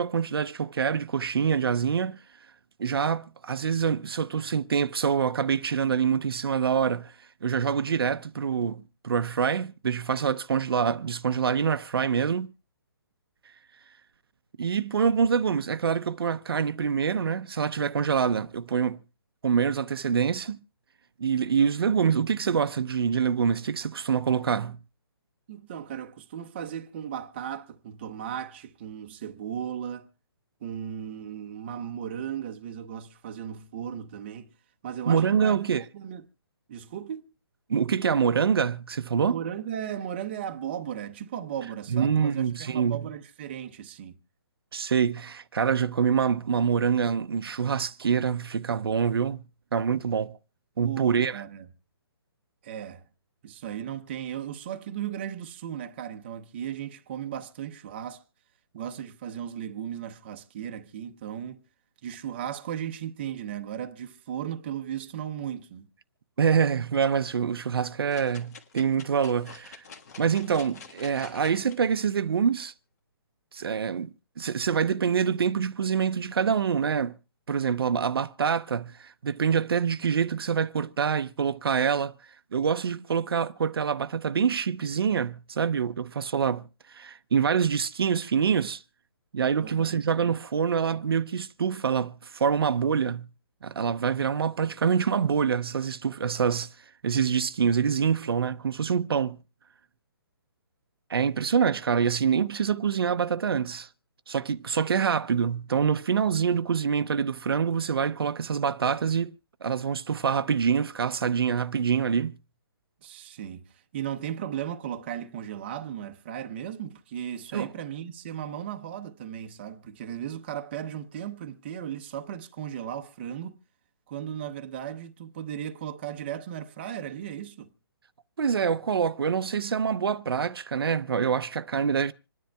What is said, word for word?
a quantidade que eu quero de coxinha, de asinha. Já, às vezes, eu- se eu tô sem tempo, se eu acabei tirando ali muito em cima da hora, eu já jogo direto pro, pro air fry, deixo, faço ela descongelar, descongelar ali no air fry mesmo. E ponho alguns legumes. É claro que eu ponho a carne primeiro, né? Se ela estiver congelada, eu ponho com menos antecedência. E, e os legumes. O que que você gosta de, de legumes? O que que você costuma colocar? Então, cara, eu costumo fazer com batata, com tomate, com cebola, com uma moranga, às vezes eu gosto de fazer no forno também. Mas eu acho que Moranga é o vai quê? um pouco da minha... Desculpe? O que que é a moranga que você falou? Moranga é, moranga é abóbora, é tipo abóbora, sabe? Mas eu acho Hum, que é uma sim, abóbora diferente, assim. sei. Cara, eu já comi uma, uma moranga em churrasqueira. Fica bom, viu? Fica muito bom. Um Pô, purê. cara, é. Isso aí não tem. Eu, eu sou aqui do Rio Grande do Sul, né, cara? Então aqui a gente come bastante churrasco. Gosta de fazer uns legumes na churrasqueira aqui. Então, de churrasco a gente entende, né? Agora de forno, pelo visto, não muito, né? É, né, mas o churrasco é, tem muito valor. Mas então, é, aí você pega esses legumes, é, você você vai depender do tempo de cozimento de cada um, né? Por exemplo, a, a batata depende até de que jeito que você vai cortar e colocar ela. Eu gosto de colocar, cortar ela a batata bem chipzinha, sabe? Eu, eu faço ela em vários disquinhos fininhos, e aí no que você Aham. joga no forno, ela meio que estufa, ela forma uma bolha. Ela vai virar uma, praticamente uma bolha, essas estufas, essas, esses disquinhos, eles inflam, né? Como se fosse um pão. É impressionante, cara. E assim, nem precisa cozinhar a batata antes. Só que, só que é rápido. Então, no finalzinho do cozimento ali do frango, você vai e coloca essas batatas e elas vão estufar rapidinho, ficar assadinha rapidinho ali. Sim. E não tem problema colocar ele congelado no air fryer mesmo? Porque isso aí pra mim é ser uma mão na roda também, sabe? Porque às vezes o cara perde um tempo inteiro ali só pra descongelar o frango, quando na verdade tu poderia colocar direto no air fryer ali, é isso? Pois é, eu coloco. Eu não sei se é uma boa prática, né? Eu acho que a carne deve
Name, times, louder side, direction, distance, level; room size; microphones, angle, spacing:
voice 1, 0.0-2.2 2.8-7.1 7.4-12.5 14.6-19.0 19.4-20.6 21.2-24.8 35.1-35.8 37.7-39.4 41.9-43.0 44.7-49.4 49.7-50.4 50.8-51.4 66.4-69.8 70.2-72.7 73.5-77.1 77.5-82.1 82.5-88.8 89.3-93.3 93.6-96.7 97.0-99.4 101.1-103.9 104.3-109.3 109.6-112.3 117.5-117.7 128.4-132.1, right 7 dB, 65° right, 0.6 m, -25 dB
voice 2, 25.5-30.1 30.6-34.5 34.8-35.6 35.9-36.2 36.7-37.3 39.3-44.1 50.8-51.7 52.6-53.0 53.4-58.2 58.7-61.6 62.0-65.9 89.6-90.0 113.0-113.7 113.9-123.6 124.1-127.7, right 9 dB, 25° right, 0.7 m, -36 dB
sound 1, 68.1-71.8 72.3-72.4, left 5 dB, 40° left, 1.5 m, -47 dB
26.5 x 10.5 x 2.3 m
hypercardioid pair, 165°, 13 cm